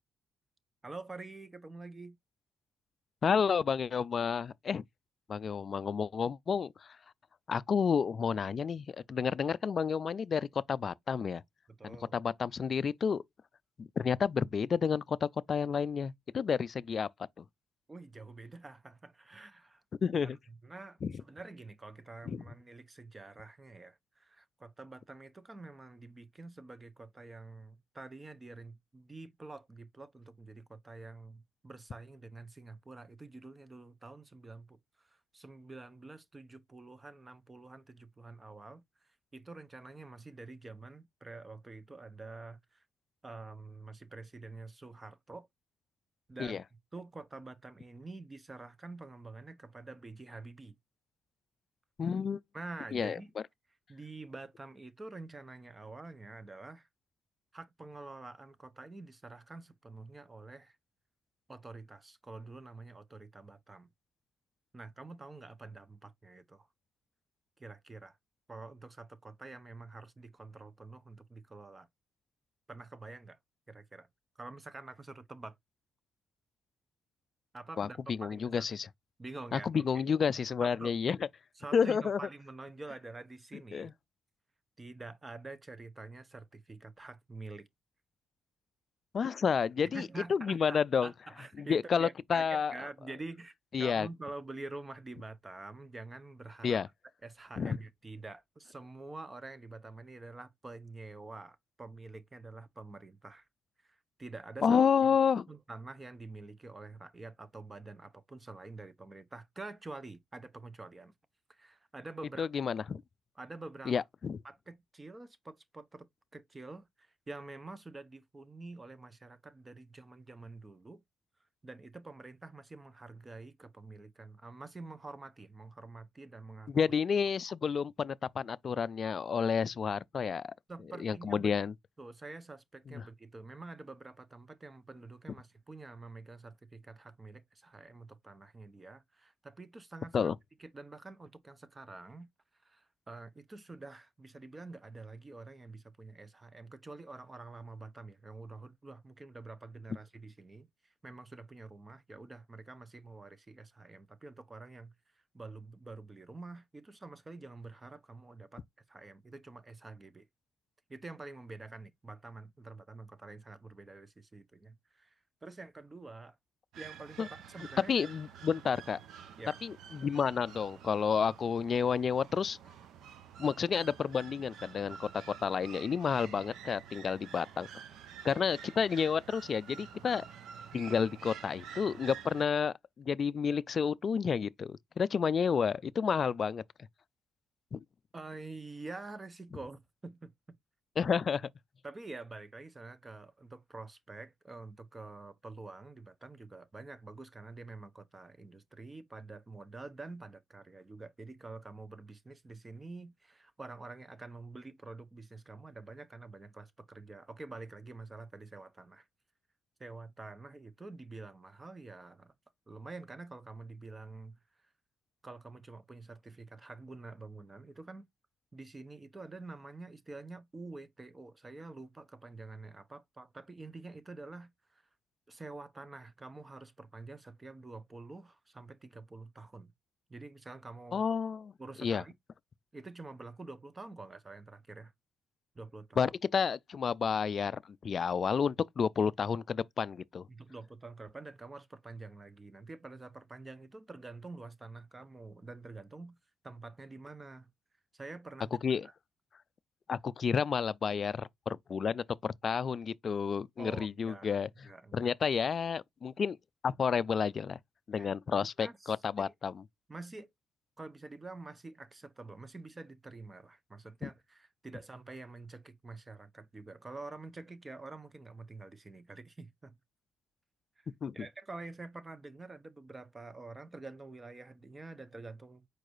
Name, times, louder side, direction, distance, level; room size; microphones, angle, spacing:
voice 1, 0.8-2.2 11.7-12.2 17.9-19.8 20.2-42.8 43.2-45.5 46.3-50.8 52.5-53.3 53.9-56.9 57.5-60.8 61.5-63.9 64.7-66.7 67.6-68.2 68.5-71.9 72.7-73.4 73.7-74.1 74.4-75.6 77.5-78.6 79.2-80.0 80.6-80.9 81.6-83.9 84.8-87.7 89.9-96.8 97.2-103.5 103.8-105.1 105.5-111.1 111.5-112.5 113.4-113.9 114.4-116.1 116.3-121.0 121.6-126.7 130.7-131.5 132.0-140.3 140.6-142.3 142.6-154.9 155.3-160.3 160.9-165.1 165.4-166.4 166.8-167.9 169.4-169.6 188.1-190.3 191.8-209.1 209.8-212.3 212.7-214.4 215.2-218.1 218.5-224.8 225.3-229.7 230.1-231.1 231.6-232.1 232.7-234.9 235.5-236.1 240.3-246.2 246.4-247.5 247.9-248.6 253.6-255.1 257.9-258.1 258.4-259.0 259.9-260.3 260.8-269.8 270.8-270.9 271.1-275.7, right 3 dB, 25° right, 0.7 m, -47 dB
voice 2, 3.2-4.8 5.3-6.7 7.5-11.4 11.8-13.2 13.8-17.1 17.4-17.5 20.0-20.4 21.0-21.1 22.3-22.4 46.4-46.6 52.0-52.4 52.9-53.2 77.8-78.9 79.5-81.2 81.7-82.2 83.7-83.9 89.1-91.1 91.6-92.7 93.7-94.1 96.6-96.9 97.6-97.8 104.6-105.5 112.4-113.0 113.9-114.4 126.7-130.5 131.0-131.7 140.1-140.4 167.2-167.3 167.9-169.0 169.6-172.6 173.4-175.1 175.4-177.7 178.2-180.3 180.7-186.6 187.7-187.8 191.0-191.5 230.9-231.5 231.8-232.0 236.0-240.3 248.6-248.9 249.9-254.5 254.9-256.4 256.6-257.6 257.9-259.5 264.0-264.1 271.0-271.2, left 6 dB, 45° left, 0.3 m, -30 dB
sound 1, 166.7-182.4, right 8 dB, 80° right, 0.6 m, -50 dB
4.8 x 4.5 x 2.4 m
cardioid pair, 90°, 0 cm